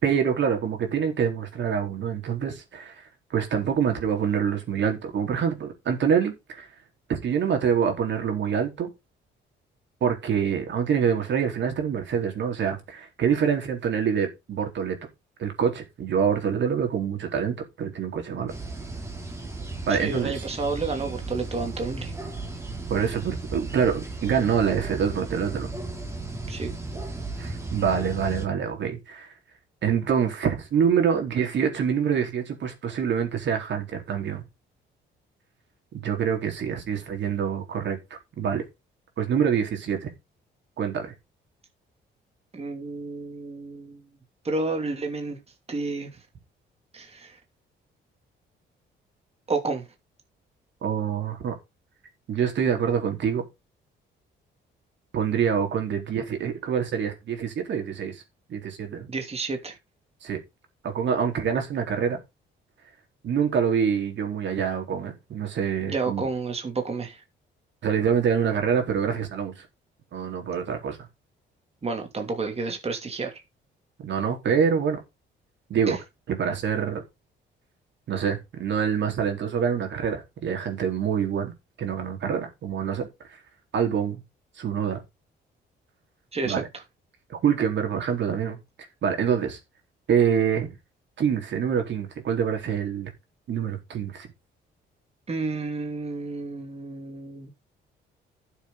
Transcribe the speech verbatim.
pero claro, como que tienen que demostrar algo, ¿no? Entonces, pues tampoco me atrevo a ponerlos muy alto. Como por ejemplo, Antonelli, es que yo no me atrevo a ponerlo muy alto porque aún tiene que demostrar y al final está en un Mercedes, ¿no? O sea, ¿qué diferencia Antonelli de Bortoleto? El coche. Yo a Bortoleto lo veo con mucho talento, pero tiene un coche malo. Vale, Sí, el año entonces, pasado le ganó por Toledo a Antonelli. por eso, por- claro, ganó la F dos Bortoleto, ¿no? Sí. Vale, vale, vale, ok. Entonces, número dieciocho, mi número dieciocho, pues posiblemente sea Hadjar también. Yo creo que sí, así está yendo correcto. Vale. Pues número diecisiete, cuéntame. Mm, probablemente Ocon. Oh, no. Yo estoy de acuerdo contigo. Pondría a Ocon de diez, eh, ¿cuál sería? ¿diecisiete o dieciséis? diecisiete. diecisiete. Sí. Ocon, aunque ganase una carrera, nunca lo vi yo muy allá a Ocon, ¿eh? No sé Ya cómo. Ocon es un poco me. O sea, literalmente ganó una carrera, pero gracias a Alonso. No, no por otra cosa. Bueno, tampoco hay que desprestigiar. No, no, pero bueno. Digo, que para ser, no sé, no el más talentoso gana una carrera. Y hay gente muy buena que no gana una carrera. Como, no sé, Albon, Tsunoda. Sí, Vale. exacto. Hülkenberg, por ejemplo, también. Vale, entonces, eh, quince, número quince. ¿Cuál te parece el número quince? Mm,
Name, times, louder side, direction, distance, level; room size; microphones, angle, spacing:
voice 1, 0.0-3.0 3.3-6.7 7.1-8.9 10.0-15.0 15.4-18.5 19.9-20.4 22.9-25.7 27.4-29.3 29.8-34.4 36.0-38.0 38.4-38.6 39.2-40.1 40.8-41.1 50.8-51.5 52.3-53.4 55.1-58.2 58.5-59.1 60.2-60.4 60.8-62.2 63.2-66.3 67.8-69.7 70.1-71.0 74.0-75.0 75.7-76.0 76.3-77.0 78.1-81.5 81.8-83.1 83.7-84.2 84.6-85.0 86.4-86.6 87.3-88.6 89.0-89.6 90.1-90.7 91.2-93.1 93.5-94.3, right 7 dB, 65° right, 4.1 m, -26 dB
sound 1, 18.5-28.5, right 3 dB, 15° right, 3.4 m, -35 dB
voice 2, 19.9-22.1 26.5-26.7 42.5-44.0 44.4-45.4 45.7-46.2 46.9-47.4 49.5-49.9 59.1-59.8 65.8-67.2 71.8-73.4 75.9-76.0 86.3-86.8 95.3-97.5, right 3 dB, 30° right, 2.9 m, -30 dB
12.5 x 7.2 x 4.0 m
cardioid pair, 90°, 20 cm